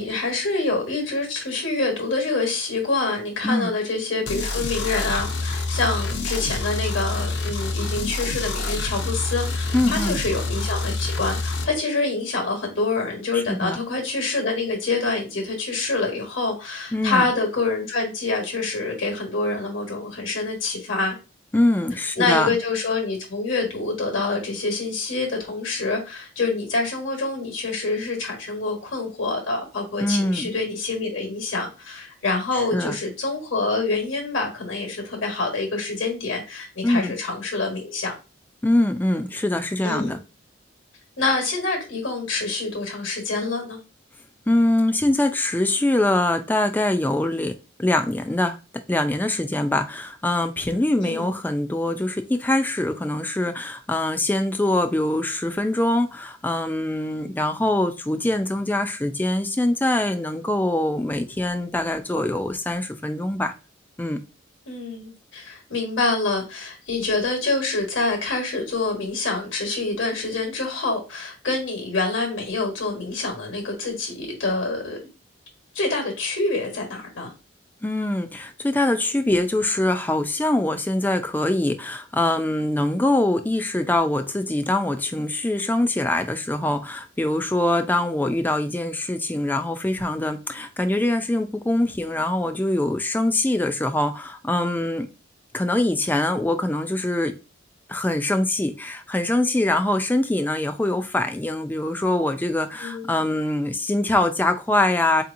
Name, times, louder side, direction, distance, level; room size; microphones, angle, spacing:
voice 1, 0.0-21.1 22.2-38.1 39.8-40.2 41.2-43.8 51.0-51.3 64.7-75.0 75.7-77.3 102.8-103.1, left 3 dB, 75° left, 1.2 m, -26 dB
sound 1, 4.3-11.6, left 3 dB, 55° left, 0.6 m, -27 dB
voice 2, 9.7-10.2 13.3-13.8 16.9-17.3 21.5-22.6 30.0-30.5 32.5-33.0 36.8-37.1 38.6-40.2 44.5-48.6 48.9-63.5 64.0-64.2 77.8-95.1 95.5-97.3 97.9-105.2, left 1 dB, 10° left, 0.3 m, -23 dB
4.5 x 2.8 x 2.5 m
head